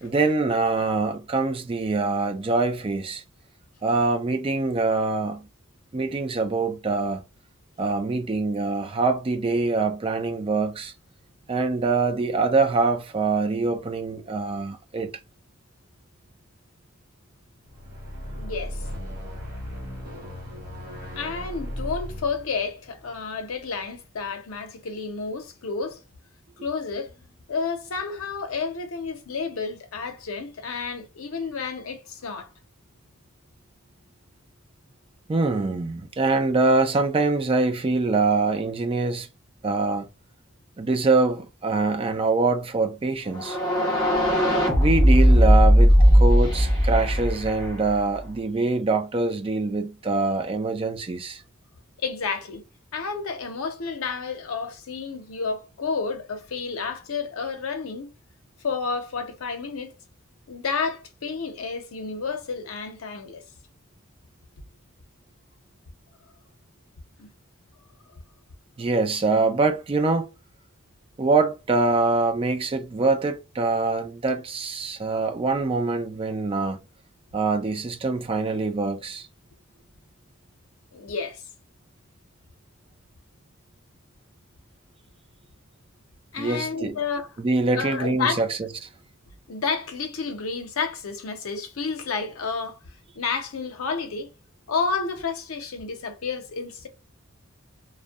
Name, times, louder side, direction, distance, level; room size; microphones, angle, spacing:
voice 1, 0.0-3.2 3.8-5.5 5.9-7.2 7.8-10.9 11.5-15.1 35.3-39.3 39.6-40.1 40.8-43.6 44.8-51.4 68.8-70.3 71.2-76.8 77.3-79.3 86.4-87.0 87.4-88.6, right 3 dB, 25° right, 0.3 m, -24 dB
sound 1, 17.6-24.0, equal, 45° right, 1.0 m, -37 dB
voice 2, 18.3-18.8 21.2-26.0 26.6-32.5 52.0-52.6 52.9-58.1 58.6-59.9 60.5-63.4 67.2-67.3 80.9-81.4 86.3-87.3 87.7-88.4 89.5-92.8 93.1-94.3 94.7-96.9, left 5 dB, 80° left, 0.6 m, -30 dB
sound 2, 43.3-48.2, equal, 20° left, 0.7 m, -18 dB
2.6 x 2.1 x 2.3 m
head